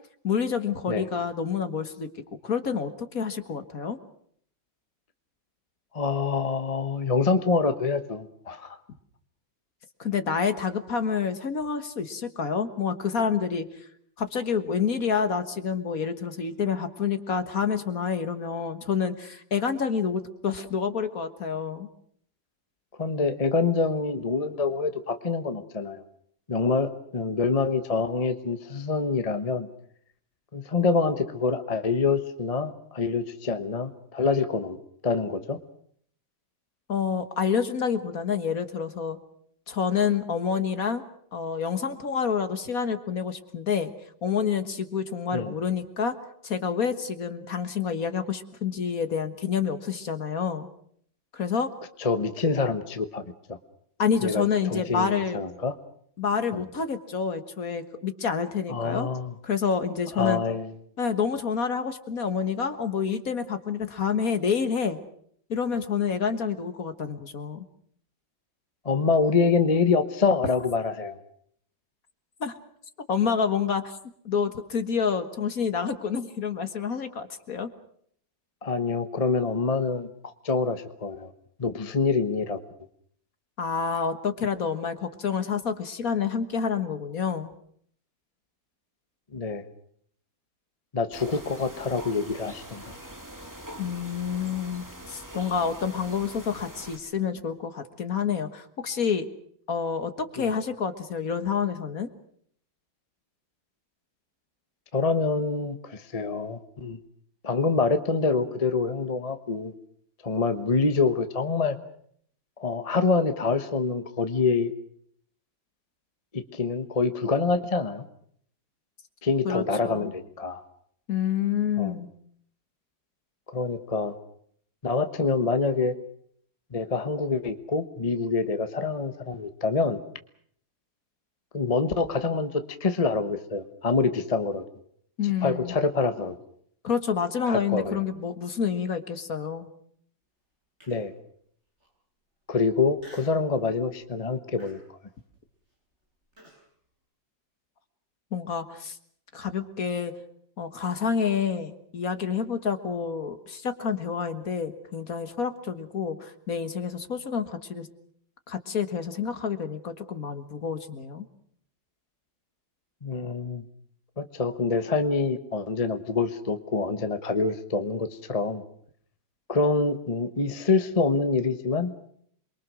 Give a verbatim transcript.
물리적인 네. 거리가 너무나 멀 수도 있겠고, 그럴 때는 어떻게 하실 것 같아요? 어, 영상통화라도 해야죠. 근데 나의 다급함을 설명할 수 있을까요? 뭔가 그 사람들이 갑자기 웬일이야? 나 지금 뭐 예를 들어서 일 때문에 바쁘니까 다음에 전화해 이러면 저는 애간장이 녹, 녹아버릴 것 같아요. 그런데 애간장이 녹는다고 해도 바뀌는 건 없잖아요. 명말, 멸망이 정해진 수순이라면 그 상대방한테 그걸 알려주나, 알려주지 않나, 달라질 건 없다는 거죠. 어, 알려준다기보다는 예를 들어서 저는 어머니랑 어, 영상통화로라도 시간을 보내고 싶은데 어머니는 지구의 종말을 음, 모르니까 제가 왜 지금 당신과 이야기하고 싶은지에 대한 개념이 없으시잖아요. 그래서 그쵸. 미친 사람 취급하겠죠. 아니죠. 내가 저는 이제 정신이 말을 이상한가? 말을 못 어. 하겠죠. 애초에 그- 믿지 않을 테니까요. 아, 그래서 이제 저는 아, 예. 네, 너무 전화를 하고 싶은데 어머니가 어, 뭐 일 때문에 바쁘니까 다음에 해, 내일 해. 이러면 저는 애간장이 녹을 것 같다는 거죠. 엄마, 우리에겐 내일이 없어! 라고 말하세요. 엄마가 뭔가 너 드- 드디어 정신이 나갔구나 이런 말씀을 하실 것 같은데요. 아니요, 그러면 엄마는 걱정을 하실 거예요. 너 무슨 일 있니? 라고. 아, 어떻게라도 엄마의 걱정을 사서 그 시간을 함께 하라는 거군요. 네, 나 죽을 것 같아 라고 얘기를 하시던가. 음, 뭔가 어떤 방법을 써서 같이 있으면 좋을 것 같긴 하네요. 혹시 어, 어떻게 음, 하실 것 같으세요? 이런 상황에서는? 저라면 글쎄요, 음, 방금 말했던 대로 그대로 행동하고, 정말 물리적으로 정말 어, 하루 안에 닿을 수 없는 거리에 있기는 거의 불가능하지 않아요? 비행기 타고 날아가면 그렇죠. 되니까. 어, 음, 그러니까, 나 같으면 만약에 내가 한국에 있고 미국에 내가 사랑하는 사람이 있다면, 그럼 먼저, 가장 먼저 티켓을 알아보겠어요. 아무리 비싼 거라도. 집 팔고 음, 차를 팔아서라도 그렇죠. 마지막 갈 날인데 그런 게 거예요. 뭐, 무슨 의미가 있겠어요. 네. 그리고 그 사람과 마지막 시간을 함께 보낼 거예요. 뭔가 가볍게 어, 가상의 이야기를 해보자고 시작한 대화인데 굉장히 철학적이고 내 인생에서 소중한 가치를, 가치에 대해서 생각하게 되니까 조금 마음이 무거워지네요. 음, 그렇죠. 근데 삶이 언제나 무거울 수도 없고 언제나 가벼울 수도 없는 것처럼 그런, 음, 있을 수 없는 일이지만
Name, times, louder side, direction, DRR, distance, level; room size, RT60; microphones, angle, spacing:
voice 1, 0.2-4.0 10.0-13.7 14.2-21.9 36.9-39.2 39.7-41.0 41.3-43.9 44.2-46.2 46.4-50.7 51.3-51.7 54.0-55.4 56.2-59.1 59.4-60.4 61.0-65.0 65.5-67.7 72.4-72.6 73.1-74.0 74.3-77.7 83.6-87.5 93.8-99.3 99.7-102.1 119.4-120.1 121.1-122.1 135.2-135.7 136.8-139.7 148.3-149.0 149.3-150.1 150.6-157.9 158.5-161.3, left 6 dB, 50° left, 9 dB, 1.8 m, -28 dB
voice 2, 5.9-8.8 23.0-26.0 26.5-29.7 30.5-34.8 35.0-35.6 45.3-45.5 52.0-53.6 54.2-55.7 56.5-56.6 58.7-59.3 60.2-60.7 68.8-71.2 78.6-81.3 81.6-82.6 89.3-89.6 90.9-92.8 100.4-100.5 104.9-107.0 107.4-109.7 110.2-111.8 112.6-114.7 116.3-118.1 119.2-120.6 121.8-121.9 123.5-124.2 124.8-125.9 126.7-130.0 131.5-134.6 135.4-136.4 137.5-138.0 140.9-141.1 142.5-144.8 163.0-163.6 164.2-168.6 169.5-171.9, left 4 dB, 25° left, 9 dB, 1.0 m, -26 dB
sound 1, 91.1-97.0, right 1 dB, 10° right, 2.1 m, -43 dB
Human voice, 140.8-141.2 141.8-141.9 143.0-143.5 143.9-144.2 144.6-146.6, equal, 35° right, 7.6 m, -52 dB
28.0 x 23.0 x 6.3 m, 0.64 s
omnidirectional pair, 2.1 m